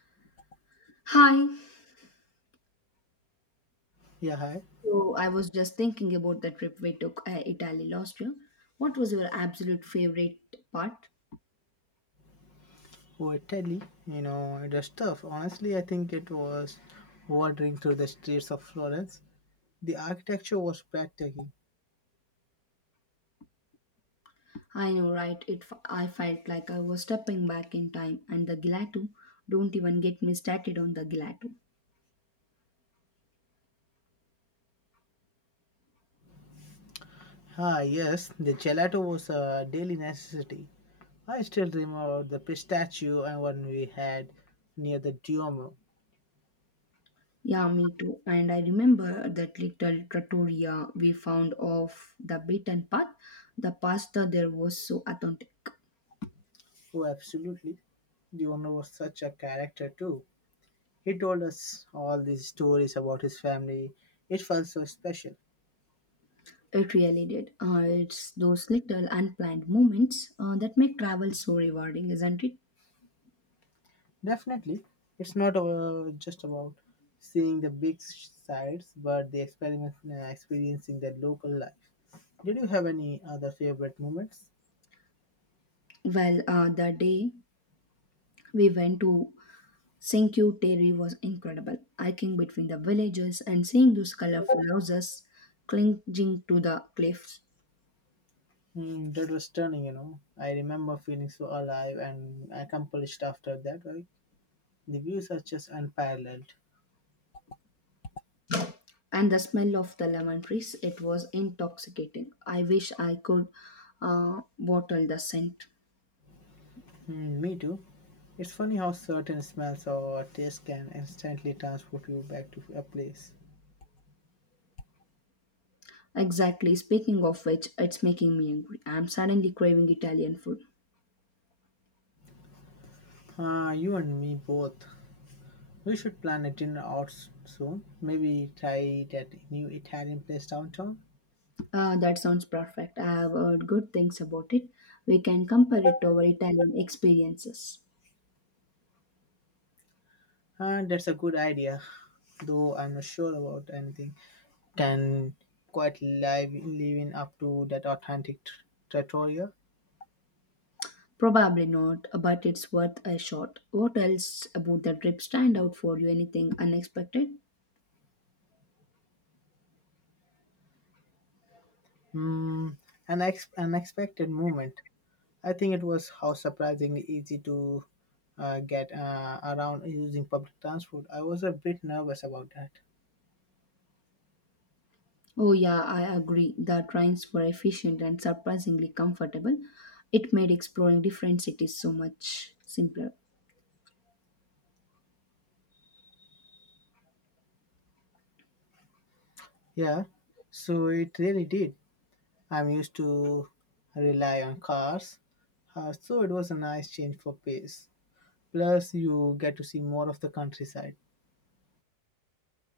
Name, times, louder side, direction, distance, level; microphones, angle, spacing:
voice 1, 1.1-1.7 4.8-8.4 8.8-10.4 10.7-11.0 24.7-29.1 29.5-31.5 47.4-55.4 66.7-72.6 86.0-87.3 88.5-89.3 90.0-95.2 95.7-97.4 108.5-108.8 109.1-115.6 125.9-130.6 141.6-144.7 145.1-147.8 160.8-160.9 161.2-167.4 185.4-193.1, left 2 dB, 50° left, 7.1 m, -27 dB
voice 2, 4.2-4.6 13.2-19.2 19.8-21.5 36.6-40.7 41.3-44.3 44.8-45.7 56.9-57.8 58.3-60.2 61.1-63.9 64.3-65.3 74.2-74.8 75.2-76.7 77.3-81.7 82.4-84.3 98.7-104.1 104.9-106.4 117.1-117.8 118.4-123.3 132.8-135.0 135.4-135.5 135.9-141.0 150.6-152.1 152.4-154.4 154.8-155.3 155.7-158.6 158.9-159.5 172.1-172.8 173.1-174.7 175.4-177.8 178.4-182.7 199.4-199.5 199.8-200.1 200.5-201.7 202.5-203.5 204.0-205.2 205.8-207.8 208.5-210.9, left 2 dB, 80° left, 7.5 m, -31 dB
omnidirectional pair, 1.9 m